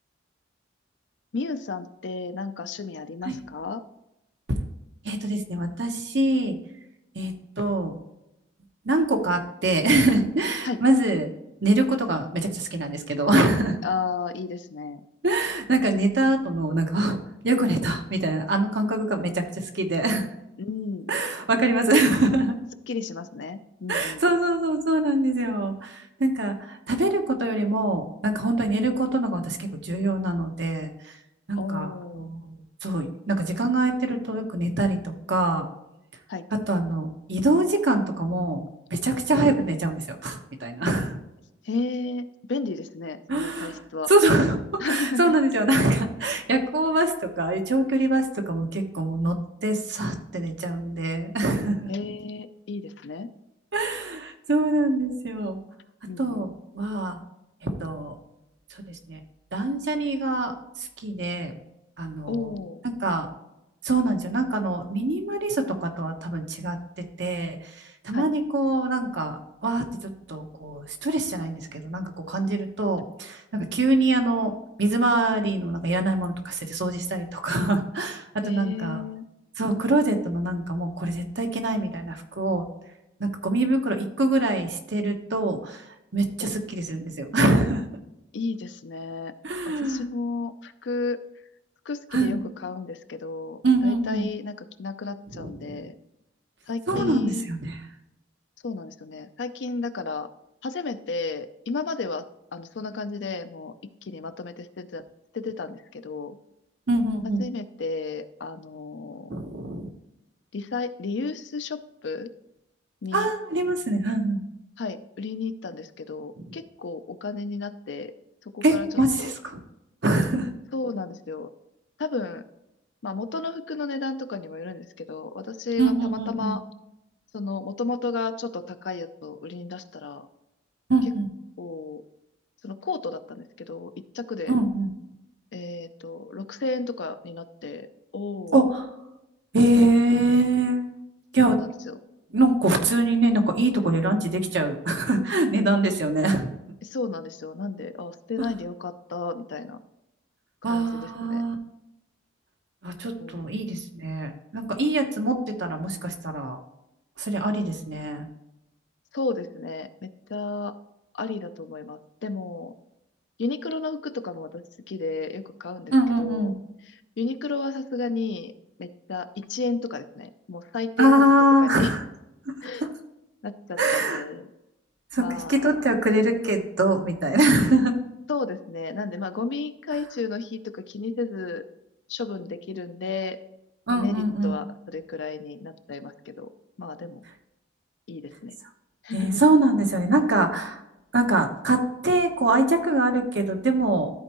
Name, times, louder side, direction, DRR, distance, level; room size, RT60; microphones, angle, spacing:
voice 1, 1.3-3.8 10.6-10.8 13.8-15.0 20.6-21.1 22.9-24.2 31.6-32.3 36.3-36.4 41.6-44.1 44.8-45.3 51.9-53.3 56.1-56.5 62.3-62.8 68.1-68.3 78.4-79.2 86.4-86.6 88.3-89.3 89.6-91.2 91.9-95.9 96.7-97.5 98.6-100.3 100.6-102.3 102.5-103.7 104.0-105.0 105.3-106.4 107.2-109.4 110.5-112.3 113.0-113.3 114.8-118.1 118.5-118.9 119.2-119.3 120.7-121.5 122.0-122.4 123.0-126.6 127.3-130.3 131.6-132.0 132.6-134.5 135.5-137.9 138.1-138.6 141.4-142.0 146.8-149.8 150.7-151.4 153.2-153.5 159.1-160.7 161.1-162.7 163.4-166.6 166.9-168.5 168.8-171.2 171.6-171.9 172.6-172.9 173.4-174.5 175.2-175.7 178.3-181.6 182.1-183.4 183.9-186.5 186.8-187.2 188.1-188.5 189.0-189.4, left 4 dB, 65° left, 11 dB, 0.5 m, -32 dB
voice 2, 5.0-6.6 7.1-7.9 8.8-11.3 11.6-13.8 15.2-17.2 17.4-20.3 21.1-22.5 23.9-31.1 31.5-32.6 32.8-35.7 36.7-41.2 43.3-43.8 44.1-49.3 49.6-51.9 53.7-55.6 56.2-57.2 57.6-58.2 59.1-59.2 59.5-61.5 62.0-62.5 63.0-63.3 63.8-67.6 68.0-69.9 70.3-74.5 74.8-79.0 79.6-82.6 83.2-85.8 86.1-87.8 89.4-90.0 92.1-92.4 93.6-94.3 95.3-95.9 96.9-97.8 106.9-107.4 109.3-109.9 113.1-114.4 116.4-116.5 118.6-119.6 120.0-120.5 125.8-126.5 130.9-131.3 134.5-134.9 138.5-138.8 139.5-140.8 141.3-141.6 142.3-146.5 150.6-151.5 152.8-156.6 157.2-158.3 165.9-166.5 171.0-172.0 173.8-174.2 175.1-177.9 183.9-184.5 189.1-190.8 191.1-194.1, right 2 dB, 65° right, 5 dB, 1.0 m, -24 dB
13.5 x 4.5 x 3.0 m, 0.89 s
head